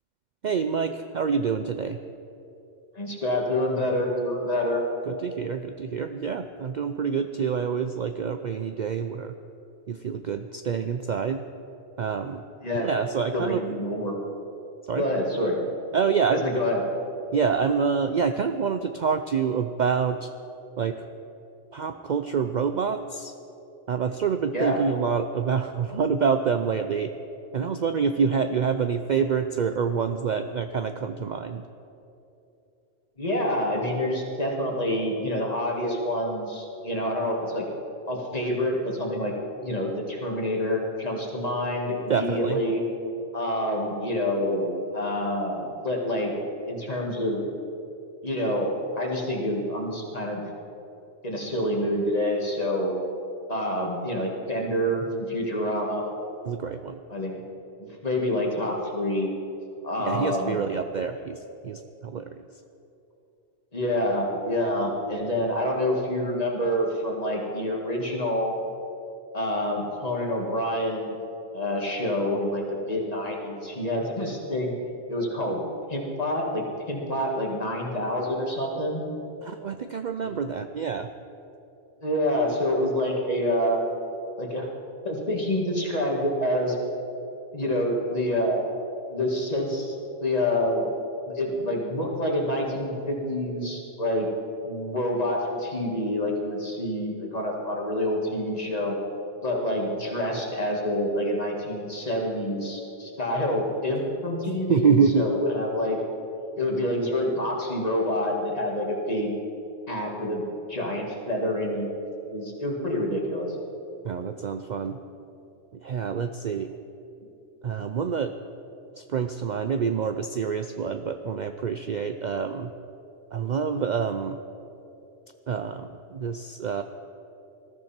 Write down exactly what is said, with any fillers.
Hey, Mike, how are you doing today? Thanks, Matt. Doing better, doing better. Good to hear. Good to hear. Yeah, I'm doing pretty good too. I always like a rainy day where you feel good staying inside. Um, Yeah, yeah, so I kind feeling of, even more. Go sorry. ahead. Sorry. Oh yeah, I I, said go ahead. yeah, I'm uh yeah, I kind of wanted to talk to you about like pop culture robots. Um, I've sort of been thinking a Yeah. lot about a lot about them lately, and I was wondering if you had you have any favorites or, or ones that that kind of come to mind. Yeah. I mean, there's definitely, you know, the obvious ones, you know, I don't know if it's like a favorite, but something like, you know, the Terminator jumps to mind Definitely. immediately. Um, you know, uh, but like in terms of, you know, I just think of, I'm just kind of in a silly mood today. So, um, you know, like Bender from Futurama, This is a great one. I think maybe like top three. Yeah, he has to be Um, really up there. He's he's hilarious. yeah, yeah. And then I don't know if you remember from like the original uh Conan O'Brien uh show in like the mid nineties. He had this thing, it was called Pimpbot, like Pimpbot like nine thousand or something. Oh, I think I remember that. Yeah. Yeah, so it was like a uh like a I think he described it as, you know, the uh the sense the uh it like looked like a nineteen fifties like robot for T V, like you would see like on a on a really old T V show, but like dressed as a like a nineteen seventies style pimp from T V. So it would have like it would be like this really boxy robot, and it had like a big hat with a giant feather in it. It was, it was pretty ridiculous. Oh, that sounds fun. Yeah, let's see. Um, one that springs to mind, maybe more of a serious one, but one I appreciate. Um, I love um, uh, this. Uh,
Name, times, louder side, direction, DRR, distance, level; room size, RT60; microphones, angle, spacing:
voice 1, 0.4-2.0 5.1-9.3 9.9-11.4 12.0-12.4 12.8-13.6 14.9-15.1 15.9-16.5 17.3-20.3 20.8-21.0 21.7-23.3 23.9-27.1 27.5-31.6 42.1-42.6 56.4-57.0 60.0-62.4 79.4-81.1 104.7-105.3 114.0-115.0 115.7-116.7 117.6-118.4 119.0-122.7 123.3-124.4 125.5-126.8, right 6 dB, 55° right, 8 dB, 0.6 m, -27 dB
voice 2, 2.9-4.8 12.6-12.9 13.3-14.1 15.0-15.6 16.3-16.8 24.5-24.8 33.2-37.7 38.1-39.3 39.6-42.8 43.3-46.3 46.7-47.4 48.2-50.4 51.2-52.9 53.5-56.1 57.1-57.4 58.0-59.3 59.8-60.6 63.7-68.5 69.3-71.2 71.5-74.7 75.1-75.6 75.9-79.0 80.2-80.3 82.0-83.8 84.4-84.7 85.0-86.8 87.5-88.6 89.1-90.0 90.2-90.9 91.3-94.3 94.6-99.0 99.4-106.0 106.6-109.4 109.9-110.4 110.7-111.9 112.3-113.6, left 1 dB, 35° left, -1 dB, 2.2 m, -27 dB
19.5 x 14.0 x 4.4 m, 2.8 s
omnidirectional pair, 1.1 m